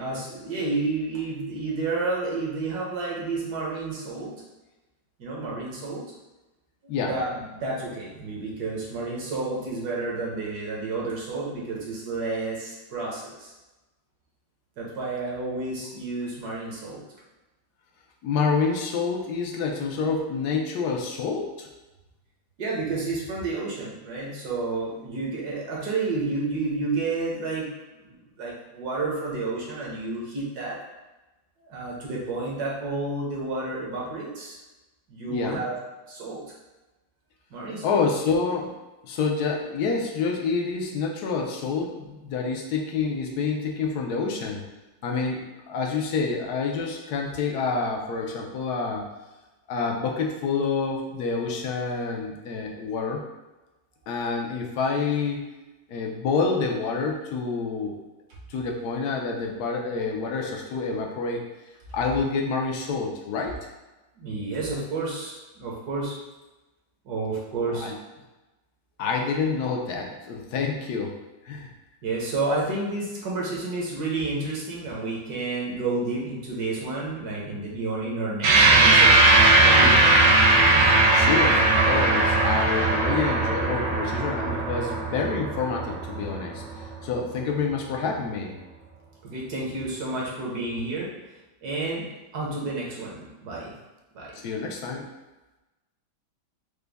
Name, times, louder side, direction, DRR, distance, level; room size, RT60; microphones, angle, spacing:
voice 1, 0.0-4.3 5.2-6.0 6.8-13.5 14.8-17.0 22.6-27.7 28.1-30.8 31.6-34.6 35.1-35.8 36.1-36.4 37.5-37.8 64.2-66.2 67.0-67.9 72.0-80.2 89.2-91.1 91.6-92.1 92.3-93.7 94.1-94.3, right 3 dB, 65° right, -3 dB, 1.4 m, -30 dB
voice 2, 18.2-21.7 35.3-35.6 37.8-38.7 39.0-44.6 45.0-49.0 49.7-53.2 54.1-55.4 55.9-57.9 58.5-61.4 61.9-63.5 67.8-67.9 69.0-71.1 71.4-71.7 81.1-88.6 94.3-95.0, left 4 dB, 70° left, 1 dB, 1.1 m, -28 dB
sound 1, 78.4-87.1, right 2 dB, 85° right, 1.3 m, -19 dB
5.1 x 2.1 x 3.4 m, 1.1 s
omnidirectional pair, 2.0 m